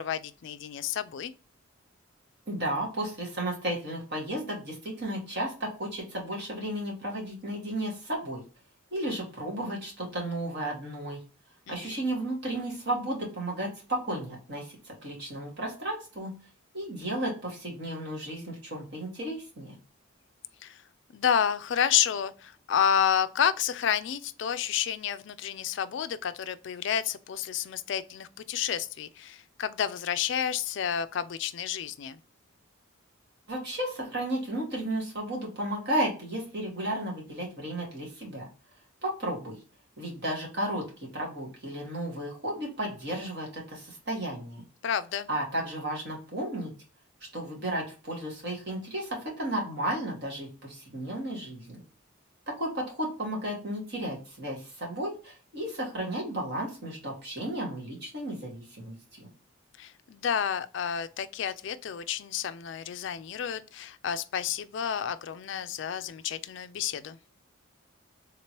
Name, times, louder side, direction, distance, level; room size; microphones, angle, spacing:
voice 1, 0.0-1.3 11.7-12.0 20.6-20.8 21.1-32.2 44.8-45.3 59.8-67.2, left 8 dB, 55° left, 0.3 m, -30 dB
voice 2, 2.5-8.4 8.9-11.2 11.7-16.3 16.7-19.7 33.5-38.5 39.0-39.6 40.0-40.8 41.1-44.6 45.3-46.7 47.3-51.8 52.5-59.3, right 1 dB, 50° right, 1.7 m, -33 dB
3.6 x 2.9 x 2.9 m
head